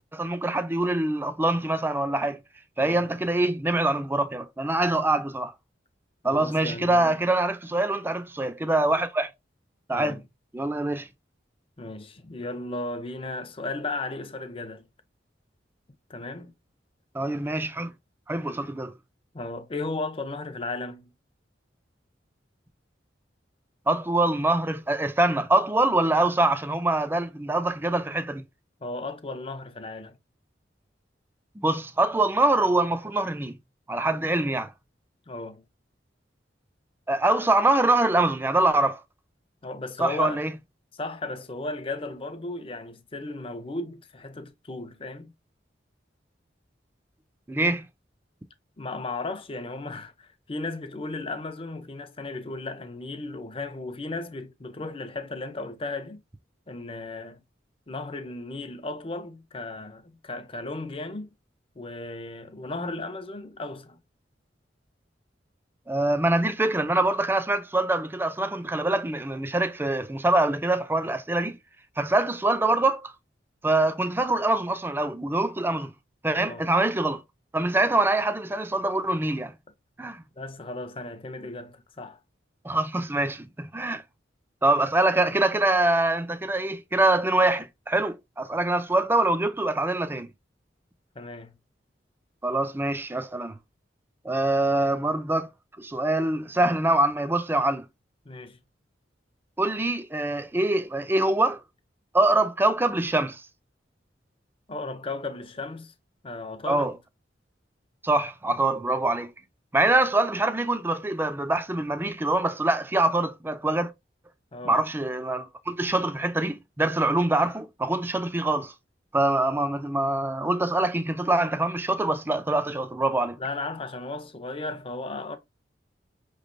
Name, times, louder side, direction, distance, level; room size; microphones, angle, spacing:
voice 1, 0.1-2.4 2.8-5.5 6.2-9.3 9.9-10.2 10.5-11.1 17.1-17.9 18.3-18.9 23.9-28.4 31.6-33.5 33.9-34.7 37.1-39.0 40.0-40.5 47.5-47.8 65.9-71.6 72.0-73.1 73.6-75.9 76.2-77.2 77.5-79.5 80.0-80.2 82.6-84.0 84.6-90.3 92.4-93.6 94.2-95.5 95.8-97.9 99.6-101.6 102.1-103.4 106.7-106.9 108.0-109.3 109.7-113.9 114.7-118.7 119.1-123.4, right 2 dB, 10° right, 0.5 m, -24 dB
voice 2, 2.8-3.1 6.2-7.1 9.9-10.2 11.8-14.9 16.1-16.5 19.3-21.1 28.8-30.2 35.3-35.6 39.6-40.4 40.9-45.3 48.8-56.2 56.7-57.4 57.9-61.3 61.8-64.0 76.5-76.7 80.4-82.2 91.2-91.6 98.3-98.6 104.7-105.9 106.2-107.0 114.5-114.8 123.4-125.4, left 2 dB, 30° left, 0.6 m, -35 dB
5.8 x 3.2 x 2.6 m
head